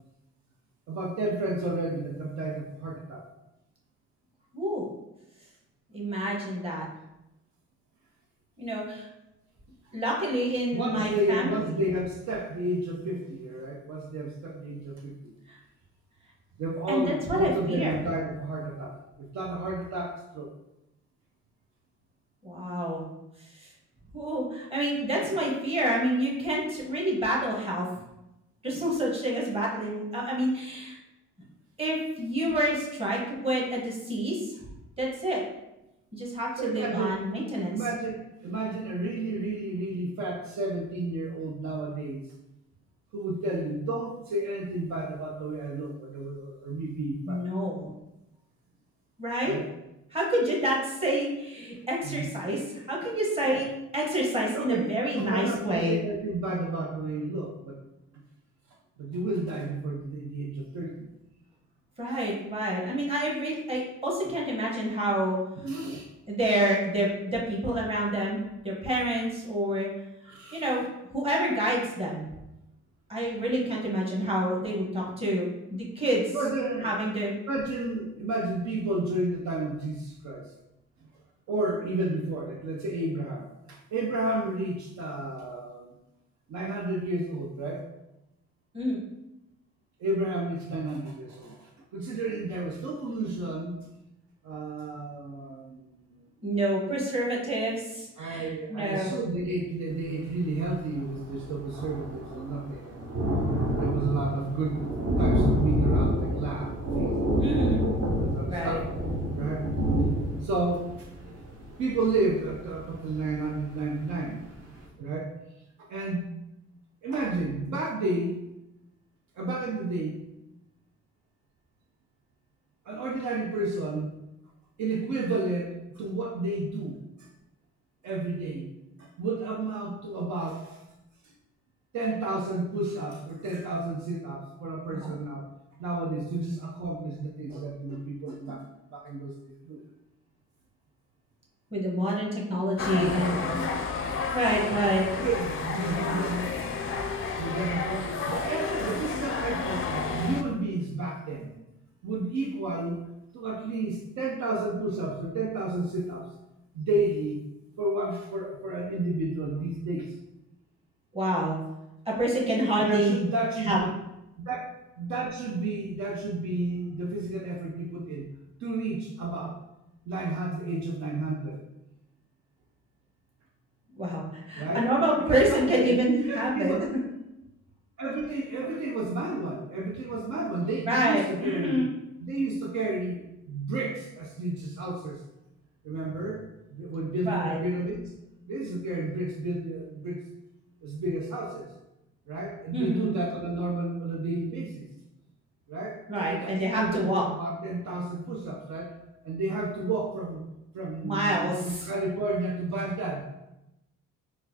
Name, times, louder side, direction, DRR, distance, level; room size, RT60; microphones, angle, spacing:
voice 1, 0.9-3.3 10.7-15.3 16.6-20.5 36.6-37.2 37.7-42.2 43.1-47.5 49.4-49.7 52.0-52.3 53.5-53.6 54.5-57.8 59.0-61.1 65.6-66.1 70.3-70.7 76.3-76.9 77.5-80.5 81.5-85.9 86.5-87.8 90.0-93.8 94.4-96.3 98.2-103.3 103.8-104.8 105.2-107.5 108.2-108.8 109.3-109.8 110.4-111.1 111.8-114.4 115.0-115.4 115.9-116.3 117.0-118.4 119.4-120.2 122.9-124.1 124.8-127.3 128.0-130.8 131.9-135.5 135.8-138.6 138.9-139.8 143.0-143.7 145.2-146.5 147.4-151.6 152.0-153.1 153.3-156.3 156.7-157.4 157.8-160.2 162.8-164.0 164.5-168.3 168.6-169.6 170.1-171.6 174.6-176.0 176.3-176.9 178.0-181.8 182.2-185.2 185.8-188.1 188.5-190.2 190.8-191.7 192.3-194.9 195.7-198.9 199.2-200.4 200.7-203.3, right 2 dB, 70° right, 0 dB, 0.6 m, -31 dB
voice 2, 5.9-6.8 8.6-9.1 9.9-11.8 16.9-18.0 22.4-23.0 23.6-23.7 24.1-27.9 28.6-31.0 31.8-34.5 35.0-35.4 36.1-37.8 47.3-47.9 49.2-49.5 50.1-53.7 53.9-56.0 62.0-65.4 66.3-69.9 70.5-70.8 71.1-72.3 73.1-76.2 76.8-77.3 88.7-89.0 96.4-99.2 107.4-107.8 108.5-108.8 134.9-135.2 141.7-143.4 144.3-145.0 161.1-161.6 162.1-163.2 163.6-163.8 174.0-177.0 180.9-181.9 187.2-187.6 192.7-193.1 196.1-197.2 201.0-201.8, right 1 dB, 20° right, -3 dB, 1.1 m, -28 dB
Thunder, 100.7-100.8 101.0-113.6 114.1-114.2 114.5-114.6, equal, 50° right, 1.1 m, -28 dB
sound 1, 142.8-150.4, left 5 dB, 45° left, 0.4 m, -31 dB
4.1 x 2.4 x 2.7 m, 0.90 s
cardioid pair, 90°, 30 cm